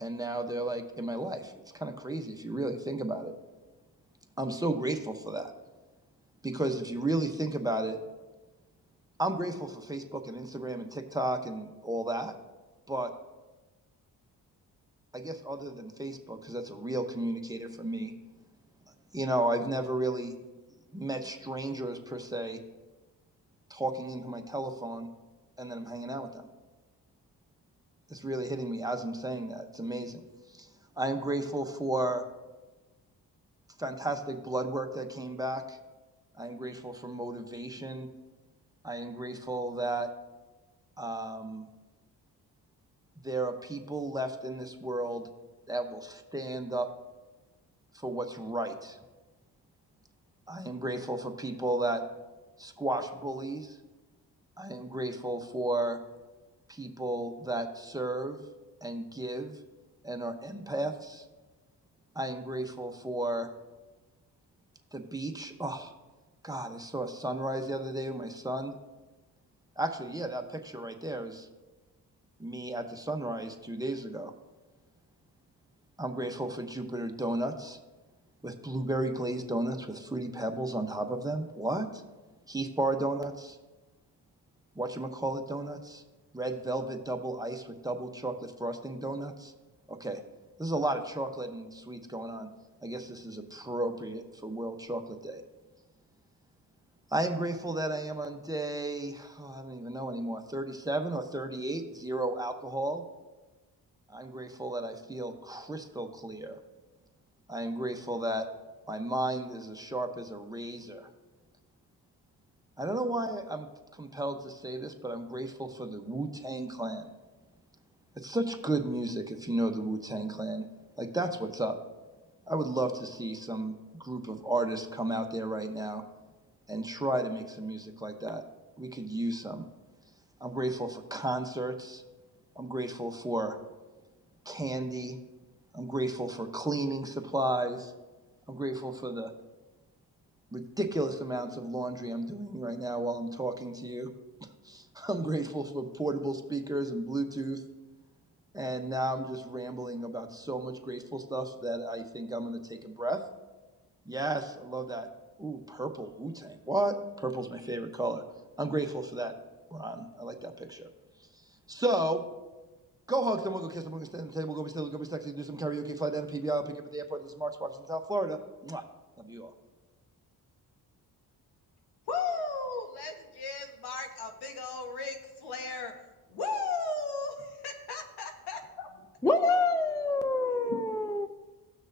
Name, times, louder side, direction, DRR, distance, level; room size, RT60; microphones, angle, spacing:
voice 1, 0.0-3.3 4.4-5.5 6.4-8.0 9.2-12.3 12.9-13.1 15.1-18.1 19.1-20.4 20.9-22.6 23.7-25.1 25.6-26.5 28.1-30.7 31.0-32.2 33.8-35.8 36.4-38.1 38.8-40.1 41.0-41.7 43.2-45.3 45.7-46.9 47.9-49.0 50.5-52.0 52.6-53.8 54.6-56.0 56.7-58.4 58.8-59.6 60.0-61.3 62.1-63.5 64.9-65.9 66.4-68.7 69.8-71.5 72.4-74.3 76.0-77.8 78.4-82.0 82.5-83.6 84.8-86.0 86.3-89.5 89.9-90.2 90.6-92.5 92.8-95.4 97.1-103.0 104.1-106.6 107.5-108.5 108.9-111.1 112.8-113.7 113.9-117.1 118.2-120.6 121.0-121.8 122.5-126.0 126.7-128.4 128.8-129.6 130.4-132.0 132.6-133.6 134.5-135.2 135.7-137.9 138.5-139.3 140.5-144.1 144.6-147.6 148.5-153.2 154.1-155.1 155.4-158.2 158.6-159.3 159.7-160.9 161.7-162.2 163.1-168.8 169.2-169.5, right 1 dB, 10° right, 5 dB, 0.8 m, -33 dB
voice 2, 172.1-175.9 176.3-178.9, left 4 dB, 75° left, 4 dB, 1.4 m, -35 dB
voice 3, 179.2-181.3, left 2 dB, 10° left, 10 dB, 0.4 m, -27 dB
17.0 x 6.2 x 2.6 m, 1.2 s
cardioid pair, 95°, 39 cm